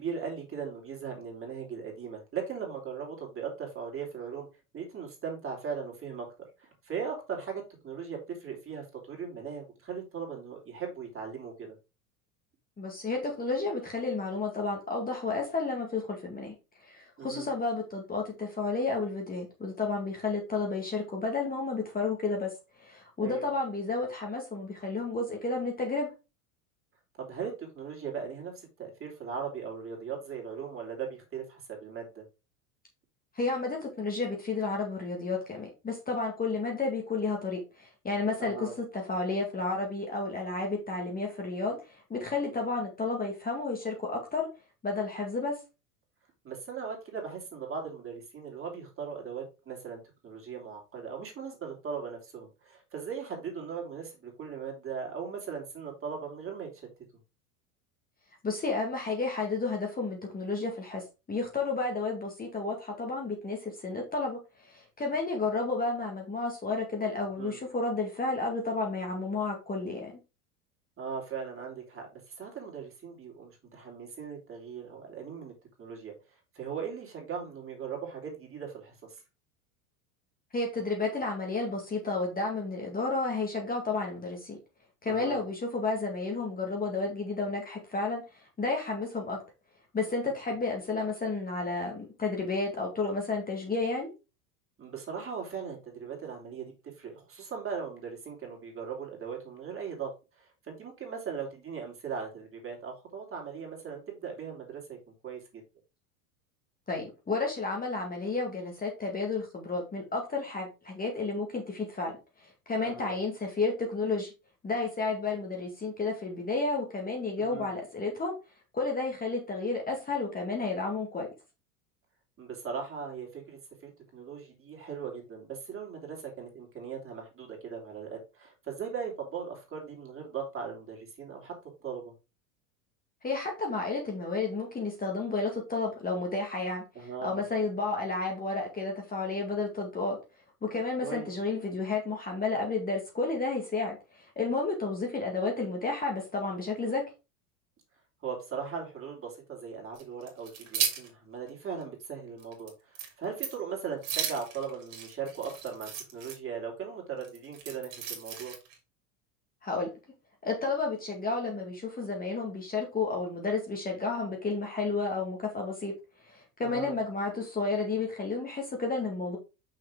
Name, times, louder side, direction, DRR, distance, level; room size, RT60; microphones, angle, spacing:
voice 1, 0.0-4.5 4.7-6.3 6.6-11.7 17.2-17.5 23.2-23.5 27.2-32.2 38.4-38.7 46.4-56.8 67.4-67.6 71.0-75.5 75.8-76.1 76.5-79.2 85.1-85.4 94.8-105.0 105.2-105.6 112.8-113.2 117.4-117.7 122.4-131.5 131.8-132.1 136.9-137.4 141.0-141.3 148.2-158.5 166.6-167.0, right 6 dB, 30° right, 0 dB, 3.1 m, -39 dB
voice 2, 12.8-16.5 16.8-22.5 22.8-26.1 33.4-44.5 44.8-45.5 58.4-61.0 61.3-70.1 80.5-84.6 85.0-89.4 89.9-94.1 106.9-112.1 112.4-114.3 114.6-118.3 118.7-121.3 133.2-140.2 140.6-147.0 159.6-159.9 160.4-165.9 166.3-169.4, left 3 dB, 20° left, 1 dB, 1.9 m, -31 dB
sound 1, 150.0-151.1 151.5-151.6 152.0-152.1 152.4-152.7 153.0-153.1 153.4-153.6 154.0-156.4 157.2-158.7, right 8 dB, 45° right, 2.8 m, -34 dB
6.0 x 5.7 x 3.6 m, 0.28 s
hypercardioid pair, 90°, 45 cm